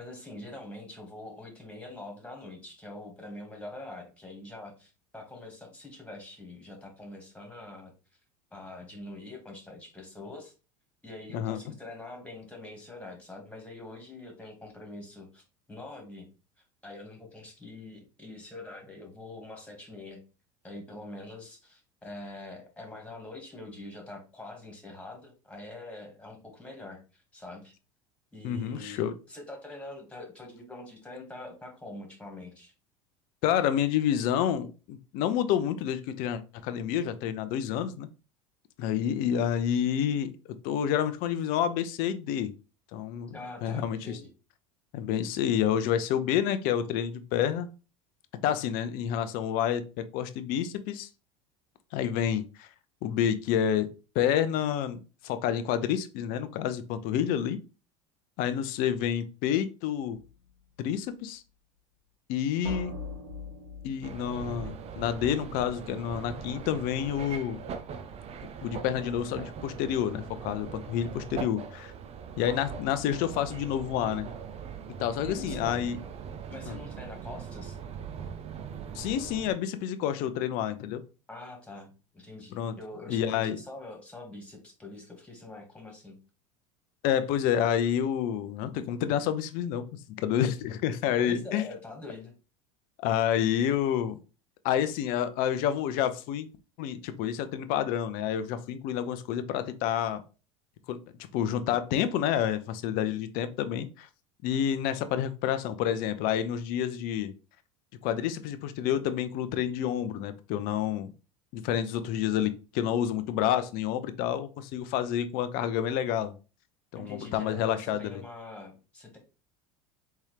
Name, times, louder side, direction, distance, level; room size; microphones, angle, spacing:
voice 1, 0.0-7.9 8.5-10.5 11.0-16.3 16.8-20.2 20.6-27.7 28.3-29.0 29.3-32.7 43.3-44.3 75.2-75.9 76.5-77.8 81.3-86.2 91.2-92.4 117.0-119.2, left 2 dB, 5° left, 2.1 m, -44 dB
voice 2, 28.4-29.1 33.4-38.1 38.8-40.3 40.6-42.5 42.9-44.2 44.9-47.7 48.4-51.1 51.9-52.7 53.0-53.9 54.1-55.0 55.2-57.6 58.4-60.2 60.8-61.4 62.3-62.9 63.8-67.6 68.6-71.9 72.4-74.3 75.0-76.0 76.7-76.8 78.9-81.0 82.5-82.7 83.1-83.6 87.0-89.9 90.2-91.7 93.0-94.2 94.6-96.5 96.8-100.2 100.9-101.0 101.3-104.1 104.4-107.3 108.0-111.1 111.5-116.3 116.9-118.2, left 9 dB, 60° left, 0.7 m, -29 dB
sound 1, 60.2-60.3 62.6-65.3, left 3 dB, 60° right, 2.2 m, -42 dB
sound 2, 64.0-79.5, right 7 dB, 40° right, 0.7 m, -41 dB
4.3 x 3.5 x 3.4 m
hypercardioid pair, 80°, 17 cm